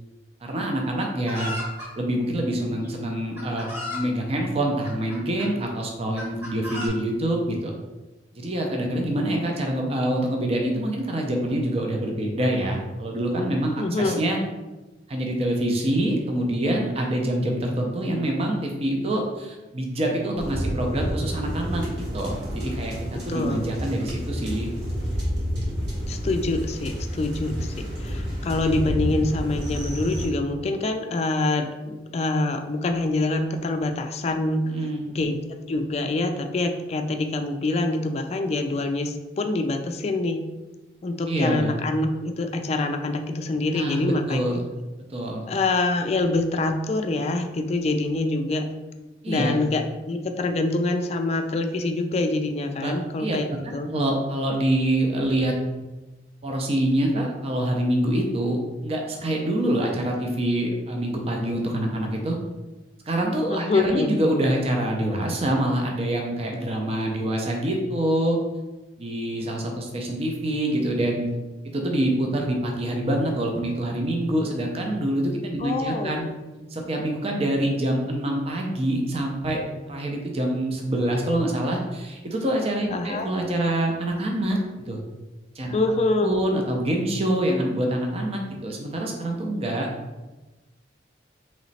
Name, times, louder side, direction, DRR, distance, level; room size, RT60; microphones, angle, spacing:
voice 1, 0.4-1.5 2.0-7.7 8.3-14.4 15.1-21.8 22.1-22.9 23.3-24.7 34.7-35.1 41.3-41.8 43.7-44.7 45.1-45.4 49.2-49.6 52.8-52.9 53.2-53.4 53.9-55.5 56.4-62.4 63.0-68.4 69.0-71.3 71.7-76.3 76.7-85.0 85.6-85.7 86.2-89.9, right 1 dB, 35° right, 1 dB, 0.5 m, -25 dB
Chicken rooster, 1.3-1.9 2.8-2.9 3.4-4.1 4.8-5.5 6.2-6.9, left 1 dB, 15° right, 0.9 m, -34 dB
voice 2, 13.8-14.2 23.1-23.7 26.1-34.7 35.1-40.4 41.0-44.6 45.5-48.7 49.3-53.4 53.7-53.9 63.5-64.2 75.6-76.3 82.9-83.3 85.7-86.4, left 2 dB, 35° left, 6 dB, 0.4 m, -25 dB
sound 1, 20.4-30.3, equal, 70° right, 1.4 m, -30 dB
3.1 x 3.0 x 4.1 m, 1.1 s
head